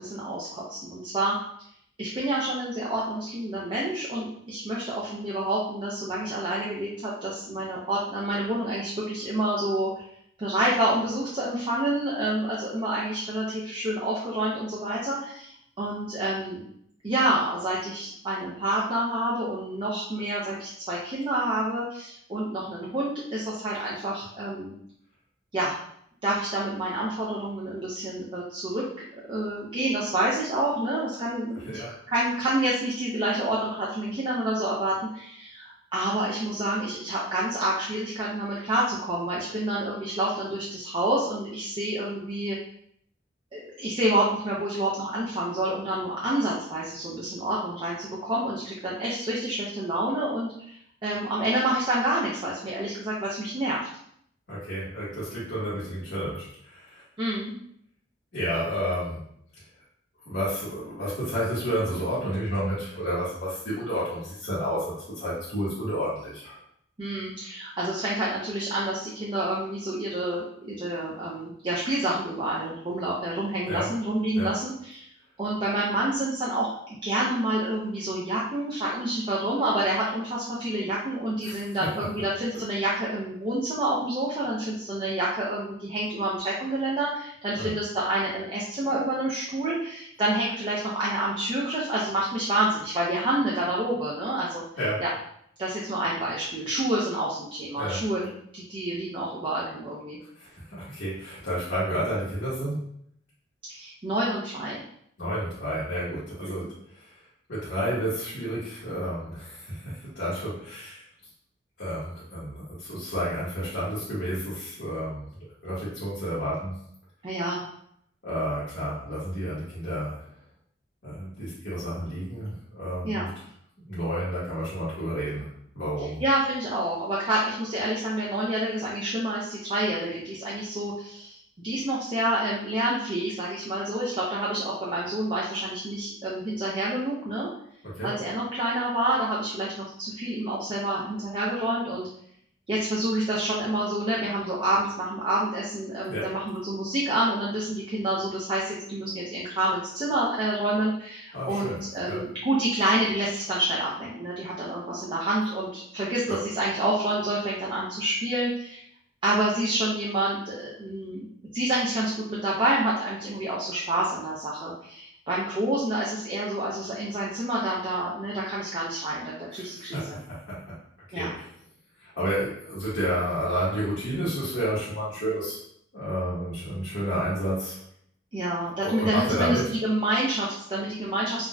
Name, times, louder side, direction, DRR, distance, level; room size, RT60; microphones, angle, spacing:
voice 1, 0.0-1.4 2.0-10.1 10.4-16.6 17.0-24.7 25.5-25.8 26.2-28.8 29.3-31.8 32.1-42.6 43.5-50.7 51.0-53.8 57.2-57.5 67.0-75.1 75.4-76.7 77.0-94.6 95.0-95.1 95.6-100.2 103.7-104.8 106.4-106.7 117.2-117.6 123.0-123.2 126.2-131.4 131.6-137.5 138.0-139.7 140.0-142.1 142.7-158.8 159.2-161.2 161.5-170.2 171.1-171.3 178.3-181.5, right 1 dB, 30° right, -5 dB, 0.5 m, -28 dB
voice 2, 54.5-57.0 58.3-59.2 60.3-66.5 73.7-73.9 74.3-74.5 81.4-81.6 87.6-87.7 94.8-95.0 97.8-98.0 100.4-102.8 105.2-107.1 107.5-111.0 111.8-115.3 115.6-116.8 118.2-120.2 121.0-123.3 123.9-125.5 125.7-126.2 137.9-138.1 146.1-146.3 151.3-151.7 152.0-152.2 156.3-156.4 169.5-170.6 171.1-171.5 172.0-175.6 175.9-177.8 178.7-179.7, equal, 70° left, -11 dB, 1.1 m, -30 dB
3.8 x 2.2 x 2.2 m, 0.68 s
head